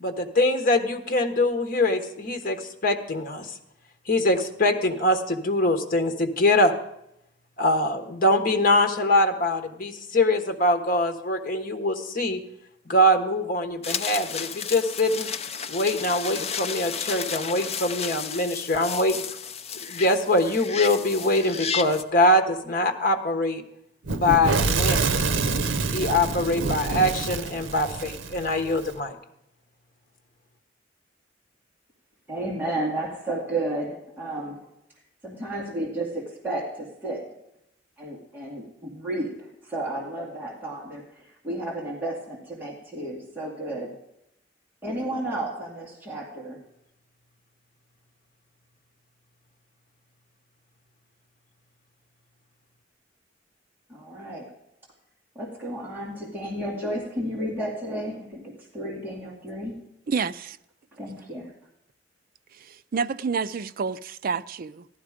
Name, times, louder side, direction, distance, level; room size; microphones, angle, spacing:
voice 1, 0.0-3.5 4.1-6.7 7.6-12.4 12.9-15.3 15.7-19.2 19.9-23.6 24.1-25.1 25.9-29.2, left 1 dB, 50° left, 1.3 m, -23 dB
sound 1, 13.8-22.0, left 7 dB, 35° left, 0.6 m, -33 dB
Fire / Explosion, 24.1-28.9, right 4 dB, 85° right, 0.8 m, -26 dB
voice 2, 32.3-34.6 35.2-37.3 38.0-43.9 44.8-46.6 53.9-54.5 55.4-59.8 61.0-61.5, right 1 dB, 10° right, 2.3 m, -32 dB
voice 3, 60.1-60.6 62.6-64.9, right 5 dB, 50° right, 0.4 m, -29 dB
14.5 x 12.0 x 5.0 m
head